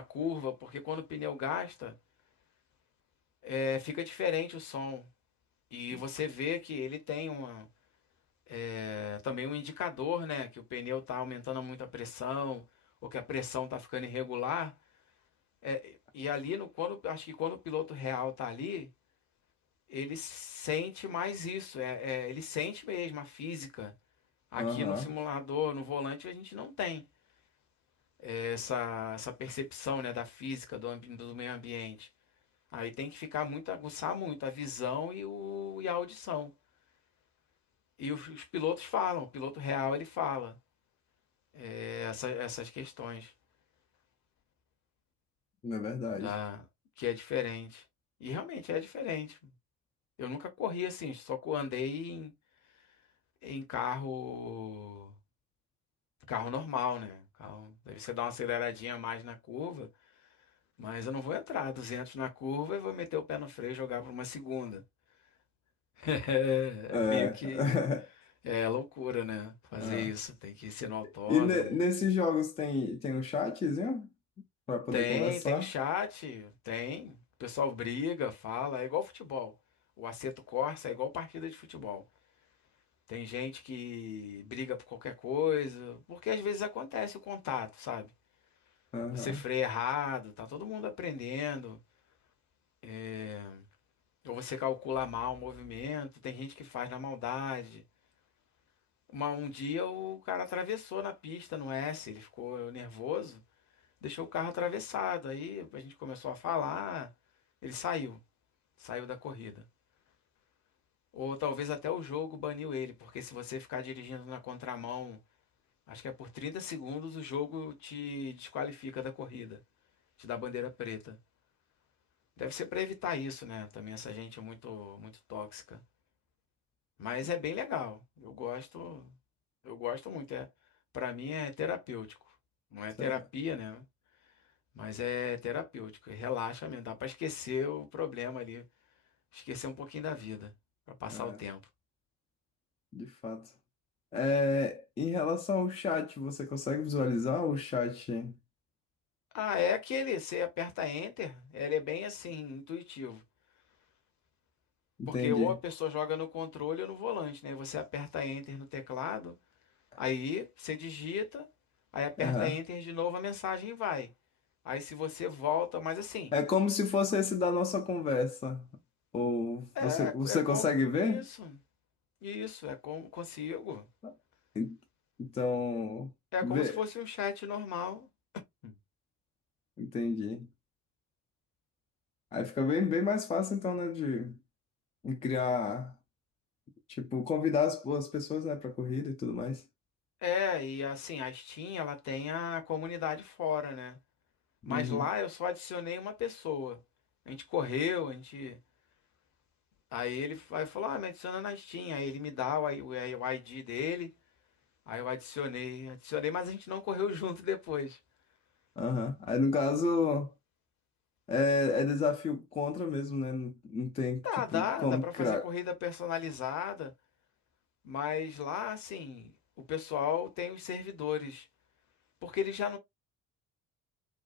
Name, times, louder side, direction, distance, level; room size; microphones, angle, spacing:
voice 1, 0.0-1.9 3.4-5.1 5.7-7.7 8.5-12.6 13.0-14.7 15.6-18.9 19.9-23.9 24.5-27.0 28.2-32.1 32.7-36.5 38.0-40.6 41.5-43.3 46.1-46.6 47.0-47.8 48.2-49.4 50.2-52.3 53.4-55.1 56.3-59.9 60.8-64.8 66.0-67.8 68.4-71.8 74.9-79.5 80.0-82.0 83.1-88.1 89.1-91.8 92.8-93.6 94.2-97.8 99.1-103.4 104.0-107.1 107.6-108.2 108.8-109.6 111.1-115.2 115.9-119.6 120.2-121.2 122.4-125.8 127.0-129.1 129.6-130.5 130.9-132.1 132.7-133.8 134.7-138.6 139.3-140.5 141.0-141.6 149.3-153.2 155.1-159.4 160.0-161.5 161.9-164.1 164.6-166.3 169.8-170.7 171.0-171.6 172.2-173.9 176.3-178.1 178.6-178.7 190.2-194.0 194.7-196.8 197.3-198.6 199.9-204.1 204.9-208.0 214.2-216.9 217.8-219.3 219.6-221.5 222.2-222.8, left 8 dB, 40° left, 0.7 m, -36 dB
voice 2, 24.6-25.1 45.6-46.3 66.9-68.1 69.8-70.1 71.0-74.1 74.7-75.7 88.9-89.4 133.0-133.2 141.1-141.4 142.9-143.5 144.1-148.4 155.0-155.6 162.2-162.6 166.3-168.7 169.1-171.3 174.6-174.8 175.2-176.1 176.4-176.8 179.8-180.5 182.3-184.4 185.0-185.9 186.9-189.6 194.6-195.0 208.8-210.3 211.3-214.2 214.5-215.5, left 4 dB, 15° left, 0.3 m, -31 dB
2.6 x 2.2 x 2.4 m
figure-of-eight pair, 50°, 43 cm